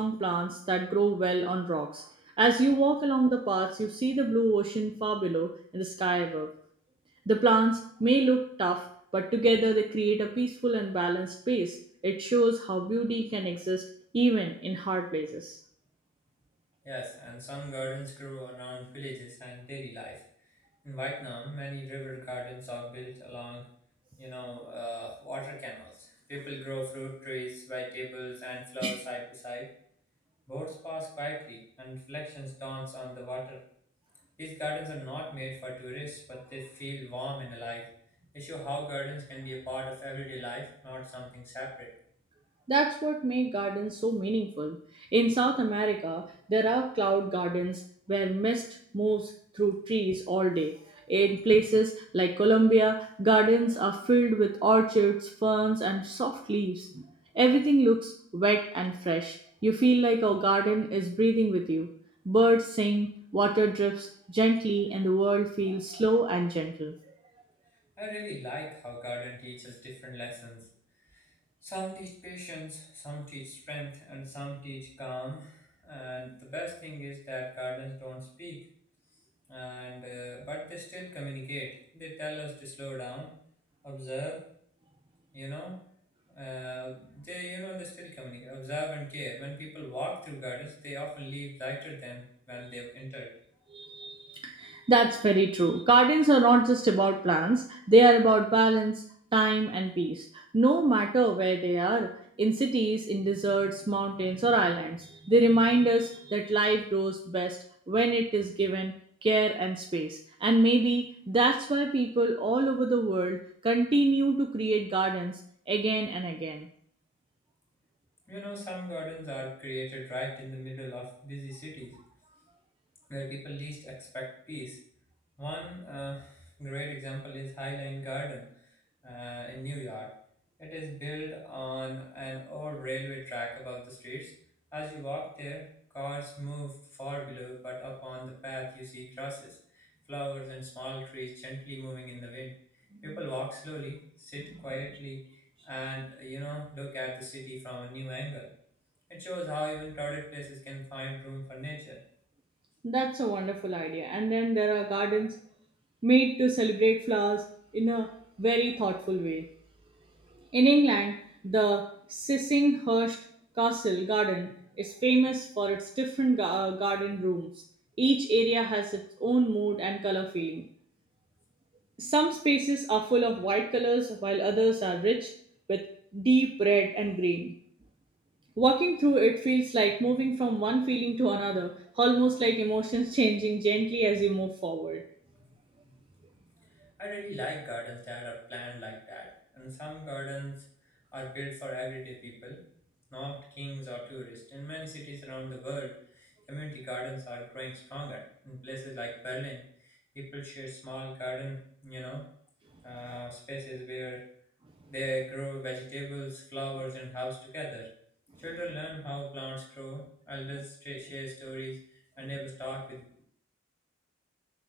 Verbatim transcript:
plants that grow well on rocks. As you walk along the paths, you see the blue ocean far below and the sky above. The plants may look tough, but together they create a peaceful and balanced space. It shows how beauty can exist even in hard places. Yes, and some gardens grow around villages and daily life. In Vietnam, many river gardens are built along, you know, uh, water canals. People grow fruit trees, vegetables, and flowers side by side. Boats pass quietly, and reflections dance on the water. These gardens are not made for tourists, but they feel warm and alive. They show how gardens can be a part of everyday life, not something separate. That's what makes gardens so meaningful. In South America, there are cloud gardens where mist moves through trees all day. In places like Colombia, gardens are filled with orchards, ferns, and soft leaves. Everything looks wet and fresh. You feel like a garden is breathing with you. Birds sing, water drips gently, and the world feels slow and gentle. I really like how garden teaches different lessons. Some teach patience, some teach strength, and some teach calm. And the best thing is that gardens don't speak, and uh, but they still communicate. They tell us to slow down, observe, you know uh, they you know they still communicate, observe, and care. When people walk through gardens, they often leave lighter than when they've entered. That's very true. Gardens are not just about plants, they are about balance, time, and peace. No matter where they are, in cities, in deserts, mountains, or islands, they remind us that life grows best when it is given care and space. And maybe that's why people all over the world continue to create gardens again and again. You know, some gardens are created right in the middle of busy cities where people least expect peace. One uh, great example is Highline Garden uh, in New York. It is built on an old railway track above the streets. As you walk there, cars move far below, but up on the path you see grasses, flowers, and small trees gently moving in the wind. People walk slowly, sit quietly, and you know look at the city from a new angle. It shows how even crowded places can find room for nature. That's a wonderful idea. And then there are gardens made to celebrate flowers in a very thoughtful way. In England, the Sissinghurst Castle Garden is famous for its different ga- uh, garden rooms. Each area has its own mood and color feeling. Some spaces are full of white colors, while others are rich with deep red and green. Walking through it feels like moving from one feeling to another, almost like emotions changing gently as you move forward. I really like gardens that are planned like that. And some gardens are built for everyday people, not kings or tourists. In many cities around the world, community gardens are growing stronger. In places like Berlin, people share small garden, you know, uh, spaces where they grow vegetables, flowers, and herbs together. Children learn how plants grow, elders sta- share stories, and neighbors talk with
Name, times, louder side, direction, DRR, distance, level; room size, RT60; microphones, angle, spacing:
voice 1, 0.0-2.0 2.4-6.5 7.3-8.9 9.1-11.8 12.0-13.8 14.1-15.6 28.8-28.9 42.7-46.2 46.5-47.8 48.1-50.7 51.1-57.1 57.3-59.4 59.6-61.9 62.3-63.1 63.3-66.9 93.7-99.0 99.3-102.1 102.4-107.6 107.9-108.9 109.2-115.4 115.7-116.7 152.8-155.3 156.0-157.4 157.7-158.1 158.4-159.5 160.5-161.1 161.4-161.8 162.1-163.2 163.6-164.5 164.8-167.5 168.0-170.6 172.0-175.3 175.7-175.8 176.1-177.5 178.6-185.0, right 2 dB, 25° right, 5 dB, 0.5 m, -26 dB
voice 2, 16.8-20.2 20.8-23.6 24.2-29.7 30.5-33.6 34.4-37.9 38.3-41.9 68.0-70.7 71.1-71.2 71.6-78.6 79.5-83.3 83.8-84.4 85.3-85.8 86.3-93.3 118.3-122.0 123.1-124.8 125.4-128.7 129.0-130.1 130.6-134.3 134.7-135.7 135.9-142.5 143.0-148.5 149.1-152.0 187.0-190.5 191.1-192.6 193.1-202.2 202.8-204.2 204.9-207.9 208.4-213.2, equal, 10° left, -3 dB, 2.9 m, -39 dB
7.4 x 6.3 x 5.8 m, 0.66 s
head